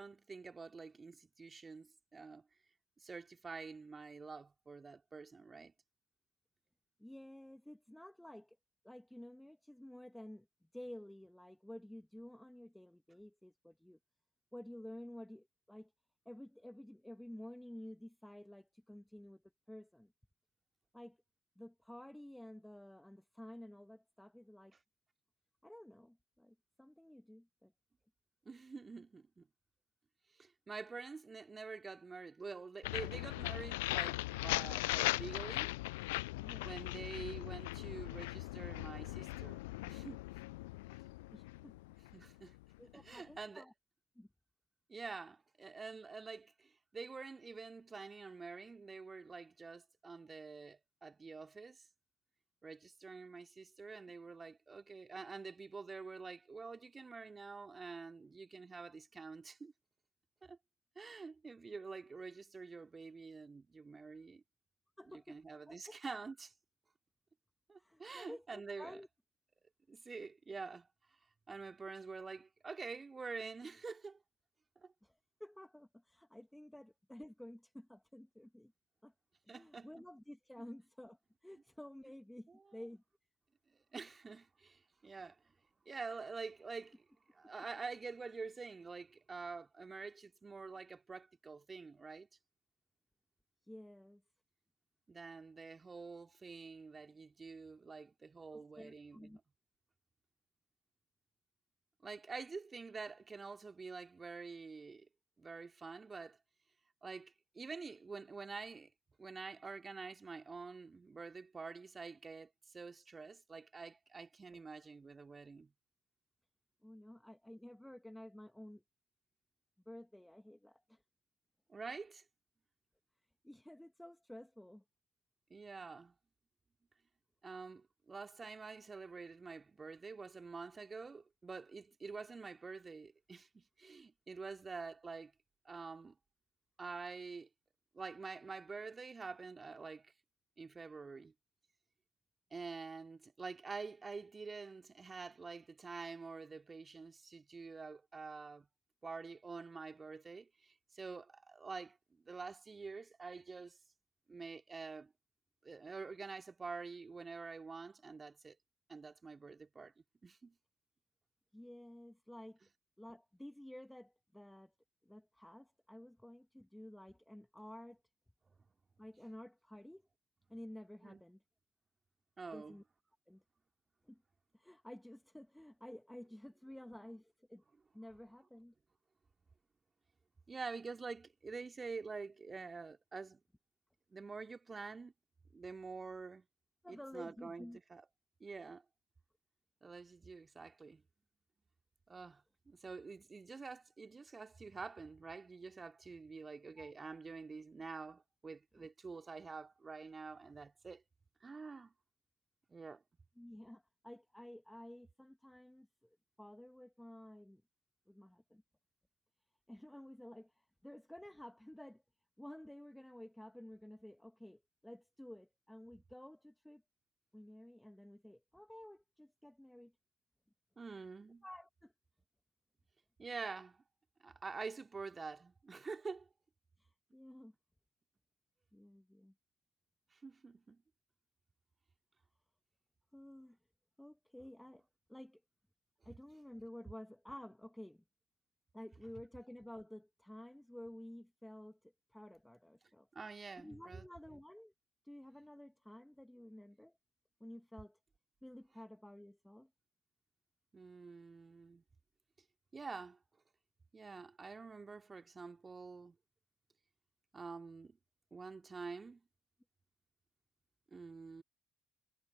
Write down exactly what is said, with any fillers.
don't think about like institutions uh, certifying my love for that person, right? Yes, it's not like like you know, marriage is more than daily. Like what do you do on your daily basis? What do you what do you learn? What do you like every every every morning you decide like to continue with the person. Like the party and the and the sign and all that stuff is like I don't know, like something you do, but My parents ne- never got married. Well, they, they, they got married like uh, legally when they went to register my sister. it's a ha- it's and yeah, and, and like they weren't even planning on marrying. They were like just on the at the office registering my sister, and they were like, okay, a- and the people there were like, well, you can marry now and you can have a discount if you like register your baby and you marry, you can have a discount. that is so And they were- fun. see, yeah, and my parents were like, okay, we're in. I think that that is going to happen to me. We love discounts, so so maybe they Yeah, yeah, li- like like I, I get what you're saying. Like uh, a marriage, it's more like a practical thing, right? yes. Than the whole thing that you do, like the The whole wedding. The ceremony. whole... Like I do think that can also be like very very fun, but like even i- when when I when I organize my own birthday parties, I get so stressed. Like I I can't imagine with a wedding. Oh no, I, I never organize my own birthday. I hate that. Right? Yes, it's so stressful. Yeah. Um, last time I celebrated my birthday was a month ago, but it it wasn't my birthday. It was that like um I like my my birthday happened uh, like in February, and like I I didn't had like the time or the patience to do a, a party on my birthday. So uh, like the last two years I just made uh, organize a party whenever I want, and that's it. And that's my birthday party. Yes, like like this year that that that passed, I was going to do like an art like an art party, and it never happened. Yes, it Oh, never happened. I just I I just realized it never happened. yeah, because like they say, like uh, as the more you plan, the more So the it's less not you going to do. happen. Yeah, the less you do exactly. Uh, so it's it just has it just has to happen, right? You just have to be like, okay, I'm doing this now with the tools I have right now, and that's it. Yeah. Yeah, like I I sometimes bother with my with my husband, and when we say like, there's gonna happen that one day we're gonna wake up and we're gonna say, okay, let's do it, and we go to trip, we marry, and then we say, okay, we just get married. Hmm. Yeah, I, I support that. Yeah, yes, yes. Oh, okay, I like I don't remember what was ah okay. Like we were talking about the times where we felt proud about ourselves. Oh Do yeah, you have bro. another one? Do you have another time that you remember when you felt really proud about yourself? Mm, yeah, yeah. I remember, for example, um, one time.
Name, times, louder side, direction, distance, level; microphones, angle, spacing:
voice 1, 0.0-2.4 3.0-5.7 28.4-29.5 30.4-35.7 36.6-40.2 42.1-42.5 42.9-43.7 44.9-51.9 52.6-59.7 60.4-60.6 60.9-64.4 65.1-66.5 67.7-69.0 69.9-70.9 71.5-74.2 74.8-74.9 79.5-79.9 83.9-85.4 85.8-87.0 87.3-92.3 95.1-99.4 102.0-105.1 105.4-106.4 107.0-108.9 109.2-115.7 121.7-122.2 125.5-126.1 127.4-135.3 135.6-136.2 136.8-137.5 137.9-140.1 140.6-141.3 142.5-148.7 149.0-153.8 154.3-155.1 155.6-158.6 158.9-160.5 171.0-171.2 172.4-172.8 180.5-183.4 184.1-185.1 185.5-186.5 186.9-188.0 188.4-188.8 189.8-191.0 192.1-201.0 201.4-201.9 202.7-203.0 220.8-221.4 223.2-223.8 224.2-226.3 230.1-230.8 243.1-244.0 250.7-251.8 252.7-253.2 253.9-256.2 257.3-258.0 258.3-259.2 260.9-261.4, right 4 dB, 30° right, 2.9 m, -47 dB
voice 2, 7.0-8.6 8.8-10.5 10.7-14.0 14.5-15.9 16.3-20.1 20.9-21.2 21.6-24.8 25.6-27.7 36.4-36.8 41.3-41.7 42.8-43.7 44.2-44.3 65.0-65.4 65.7-66.0 67.7-69.1 75.0-78.7 79.0-79.1 79.4-83.0 93.6-94.2 98.5-99.4 116.8-118.8 119.9-121.0 123.4-124.8 161.5-162.6 163.0-164.7 165.0-168.0 169.0-170.0 170.5-171.4 172.5-172.8 173.3-173.4 174.0-174.2 174.5-177.6 177.9-178.7 186.8-187.8 196.8-196.9 198.8-198.9 203.4-207.6 208.1-208.6 209.7-212.0 212.4-216.8 217.3-219.9 221.4-221.9 226.8-227.5 228.7-229.3 233.1-233.6 234.0-235.4 236.0-238.0 238.7-243.1 243.6-244.7 245.0-247.0 247.4-248.0 248.4-249.7, left 1 dB, 5° left, 2.4 m, -52 dB
sound 1, 32.8-42.6, left 21 dB, 70° left, 0.4 m, -39 dB
figure-of-eight pair, 45°, 0 cm